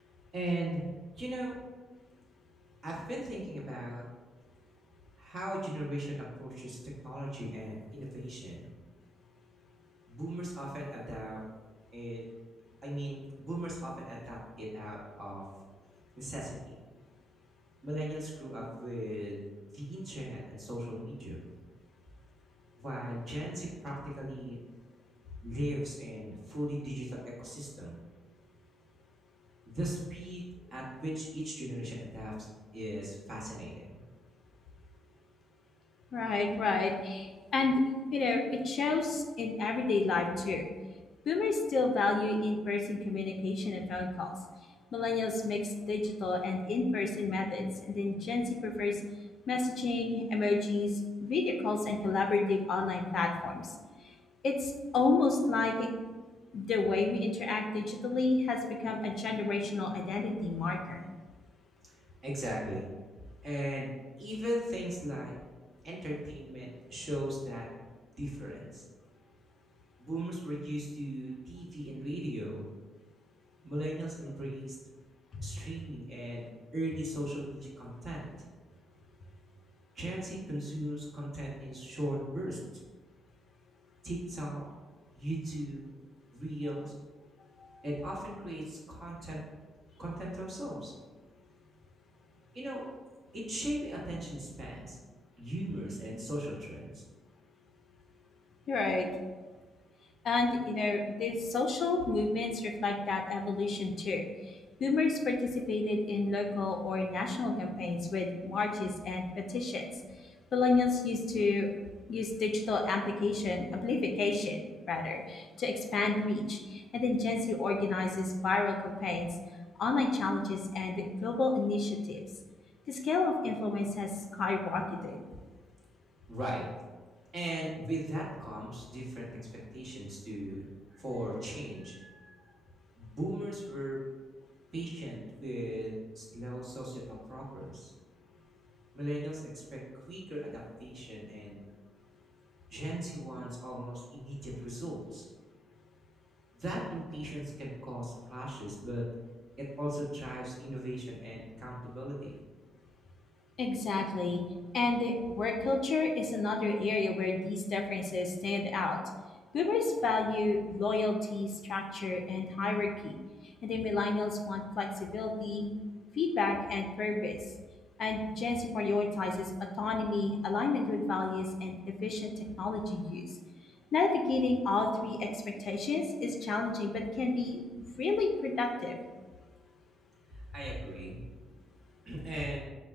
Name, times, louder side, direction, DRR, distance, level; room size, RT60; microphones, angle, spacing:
voice 1, 0.3-1.6 2.8-4.0 5.2-8.7 10.1-11.4 11.9-12.2 12.8-15.4 16.2-16.7 17.8-19.4 19.7-21.5 22.8-24.6 25.4-28.0 29.7-34.1 61.8-62.9 63.4-63.9 64.2-65.3 65.8-67.7 68.2-68.8 70.0-72.7 73.6-74.8 75.4-76.4 76.7-78.5 79.9-82.6 84.0-84.7 85.1-85.9 86.3-86.9 87.8-89.4 90.0-90.9 92.5-92.8 93.3-95.0 95.4-97.0 126.3-126.6 127.3-132.5 133.0-134.0 134.7-137.9 138.9-141.6 142.7-145.3 146.5-149.1 149.6-152.3 180.3-181.2 182.0-182.6, right 1 dB, 35° right, -5 dB, 1.2 m, -38 dB
voice 2, 36.1-37.8 38.1-40.6 41.3-44.3 44.9-45.6 45.9-48.9 49.5-50.9 51.2-53.6 54.4-55.9 56.5-61.0 87.6-87.7 98.7-99.1 100.2-104.2 104.8-109.9 110.5-111.7 112.1-119.3 119.8-122.2 122.9-125.2 153.6-154.4 154.7-159.0 159.5-163.2 163.6-165.7 166.2-167.4 168.0-172.3 172.6-173.2 173.9-177.6 178.0-179.0, left 3 dB, 50° left, 3 dB, 0.4 m, -31 dB
5.8 x 2.1 x 3.5 m, 1.3 s
cardioid pair, 150°, 0 cm